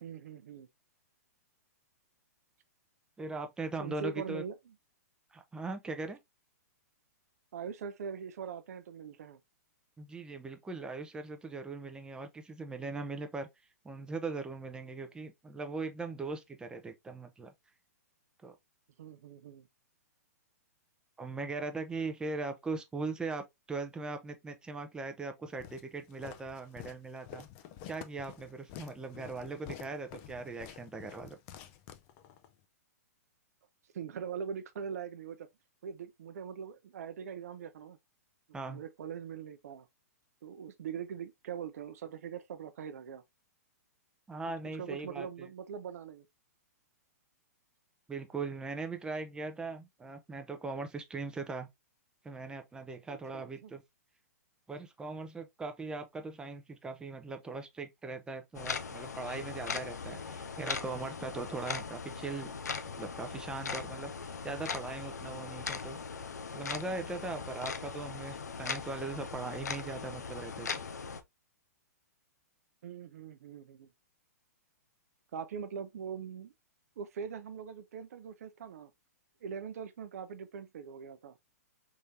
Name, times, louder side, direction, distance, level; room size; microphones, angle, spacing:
voice 1, 0.0-0.7 3.8-4.6 7.5-9.4 19.0-19.7 33.9-35.5 35.8-38.0 38.7-39.9 40.4-43.2 44.7-46.3 53.1-53.7 72.8-73.9 75.3-76.5 77.0-78.9 79.4-81.3, right 7 dB, 65° right, 0.6 m, -42 dB
voice 2, 3.2-4.4 5.3-6.2 10.0-13.5 13.8-17.5 18.4-18.5 21.2-27.5 27.9-31.4 38.5-38.8 44.3-45.5 48.1-51.7 52.2-53.8 54.7-62.5 63.0-66.0 66.5-70.7, right 3 dB, 10° right, 0.6 m, -40 dB
Walk footsteps, 25.6-32.5, left 11 dB, 40° left, 0.5 m, -49 dB
Clock Ticking, 58.5-71.2, left 5 dB, 85° left, 0.5 m, -40 dB
3.6 x 3.1 x 2.6 m
hypercardioid pair, 120°, 9 cm